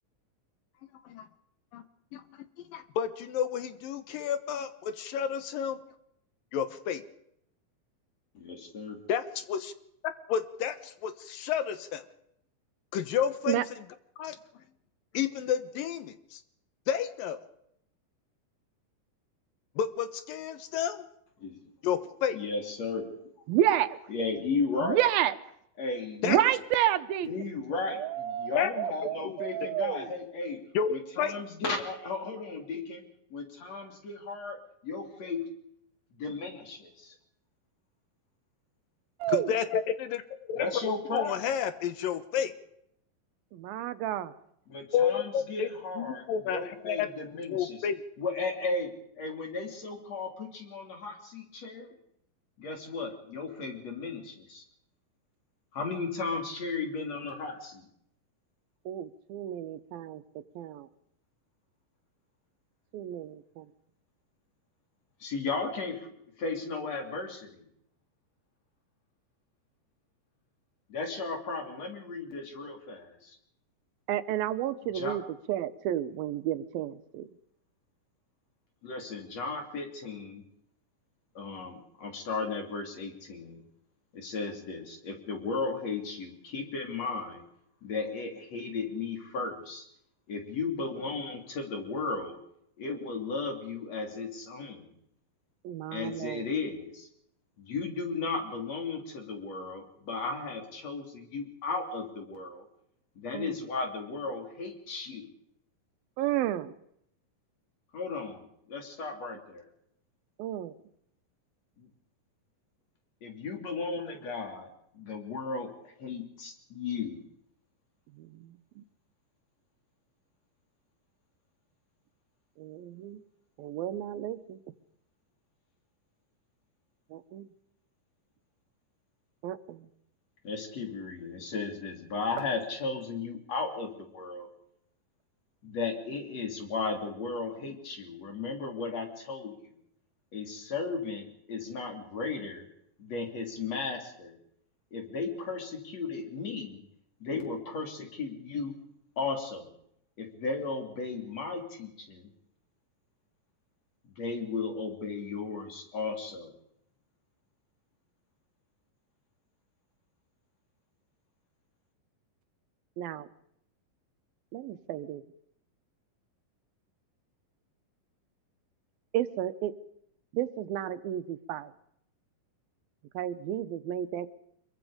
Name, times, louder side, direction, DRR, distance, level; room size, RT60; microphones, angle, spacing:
voice 1, 2.7-5.8 6.5-7.0 9.1-9.7 10.0-12.0 12.9-13.6 14.2-14.4 15.1-16.4 16.9-17.4 19.8-21.1 21.8-22.4 26.2-26.4 28.6-28.7 29.2-29.4 30.7-31.4 39.3-40.2 40.5-42.5 44.9-45.7 46.0-47.1 47.5-48.0, left 8 dB, 80° left, 11 dB, 2.8 m, -30 dB
voice 2, 8.3-9.0 21.4-21.6 22.3-23.1 24.1-25.0 25.8-26.4 27.2-30.6 30.9-33.0 33.3-34.6 34.8-35.5 36.1-37.1 40.5-41.4 44.7-47.8 48.2-52.0 52.6-54.6 55.7-57.9 65.2-66.1 66.4-67.7 70.9-73.4 74.8-75.2 78.8-80.4 81.4-83.6 84.1-87.4 87.8-89.8 90.3-92.4 92.8-94.9 95.9-97.1 97.6-102.7 103.2-105.3 107.9-109.7 111.8-111.9 113.2-117.2 130.4-134.5 135.6-139.5 140.3-142.7 143.0-144.4 144.9-146.8 147.2-148.7 149.2-149.7 150.2-152.3 154.2-156.5, left 4 dB, 50° left, 3 dB, 4.4 m, -35 dB
voice 3, 23.5-24.0 24.8-25.3 26.2-27.3 28.0-28.5 28.8-30.1 39.2-39.5 43.5-44.3 58.9-60.2 60.6-60.9 62.9-63.7 74.1-75.2 75.5-77.3 95.6-96.4 103.3-103.5 106.2-106.7 110.4-110.7 118.2-118.8 122.6-123.2 123.6-124.6 127.1-127.5 129.4-129.8 163.0-163.3 164.5-165.2 169.1-169.7 170.3-171.7 173.1-174.3, right 12 dB, 90° right, 12 dB, 2.8 m, -31 dB
25.5 x 22.5 x 5.2 m, 0.73 s
omnidirectional pair, 4.1 m